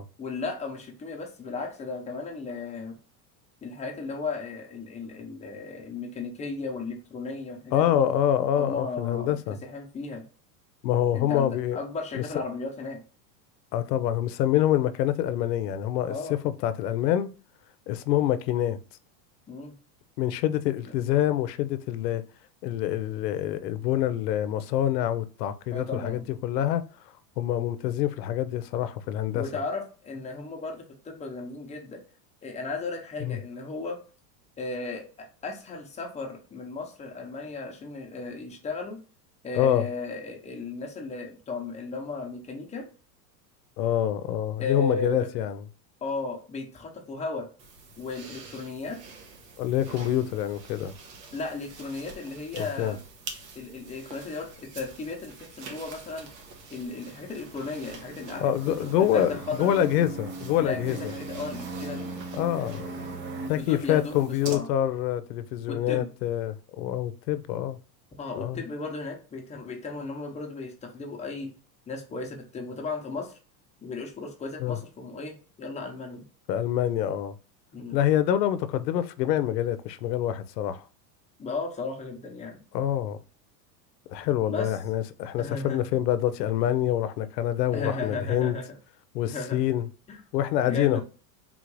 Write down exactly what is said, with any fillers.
ولا مش في الكيمياء بس، بالعكس ده كمان ال- الحاجات اللي هو ال- ال- ال- الميكانيكية والإلكترونية والحاجات اه دي اه هم اه اه في الهندسة. مكتسحين فيها. ما هو انت هما عندك بي... أكبر شركات بس العربيات هناك. اه طبعا هم مسمينهم المكانات الألمانية، يعني هما اه. الصفة بتاعت الألمان اسمهم ماكينات، مم. من شدة الالتزام وشدة ال ال ال البنى المصانع اه والتعقيدات والحاجات طبعا. دي كلها. هم ممتازين في الحاجات دي صراحة في الهندسة. وتعرف ان هم برضه في الطب جامدين جدا. إيه، انا عايز اقول لك حاجه، مم. ان هو آه، اسهل سفر من مصر لالمانيا عشان آه، يشتغلوا، اه آه، الناس اللي بتوع اللي هم ميكانيكا. اه اه ليهم اه مجالات ب- يعني، آه، بيتخطفوا هوا. والالكترونيات. اللي هي كمبيوتر يعني وكده. لا الالكترونيات اللي هي اوكي. ال- ال- الالكترونيات اللي هي التركيبات اللي بتحصل جوه مثلا، ال- الحاجات الالكترونيه، الحاجات اللي عارف اه ج- الفلترات جوه جوه الخضراء. الأجهزة، جوه الاجهزه الأجهزة. الحاجات اه كده. اه دول تكييفات، بياخدوك بسرعه. كمبيوتر، آه، والطب. تلفزيونات، آه، والطب اه. اه اه والطب برضه هناك بيهتموا بيهتموا ان هم برضه بيستخدموا اي ناس كويسه في الطب. وطبعا في مصر ما بيلاقوش فرص كويسه في آه. مصر، فهم ايه يلا المانيا. في ألمانيا اه. لا مم. هي دولة متقدمة في جميع المجالات، مش مجال واحد صراحة. اه بصراحه جدا يعني. اه حلو والله. بس. احنا احنا سافرنا فين بقى دلوقتي؟ ألمانيا ورحنا كندا ورحنا الهند والصين، واحنا قاعدين اهو. جامد.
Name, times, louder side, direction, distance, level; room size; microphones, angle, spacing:
voice 1, 0.2-3.0 3.6-8.0 8.6-10.2 11.1-13.0 16.1-16.4 19.5-19.8 20.8-20.9 25.7-26.2 29.3-32.0 32.4-34.0 34.6-39.0 39.4-42.8 44.6-45.3 46.0-47.5 48.0-49.0 51.3-53.0 53.5-56.3 56.7-59.7 60.6-62.1 63.5-64.7 65.7-66.1 68.2-71.5 71.9-73.4 73.8-76.2 77.7-78.0 81.4-82.6 84.5-84.7 85.4-85.8 87.7-88.6 89.3-89.6 90.1-90.2 90.6-91.0, left 3 dB, 15° left, 0.7 m, -35 dB
voice 2, 7.7-9.6 10.8-11.8 12.1-12.2 13.7-16.1 16.4-17.3 17.9-18.8 20.2-22.2 22.6-26.8 27.4-29.4 33.2-33.4 39.5-39.9 43.8-45.6 49.6-50.9 52.6-53.0 58.4-61.1 62.3-62.8 63.5-67.8 68.4-68.6 74.6-74.8 76.5-77.3 77.9-80.8 82.7-83.2 84.1-88.6 89.1-89.9 90.3-91.0, left 11 dB, 85° left, 0.7 m, -26 dB
sound 1, 47.6-64.5, right 4 dB, 85° right, 1.3 m, -46 dB
sound 2, 56.2-63.5, right 3 dB, 25° right, 0.5 m, -39 dB
3.7 x 2.5 x 4.6 m
supercardioid pair, 145°, 48 cm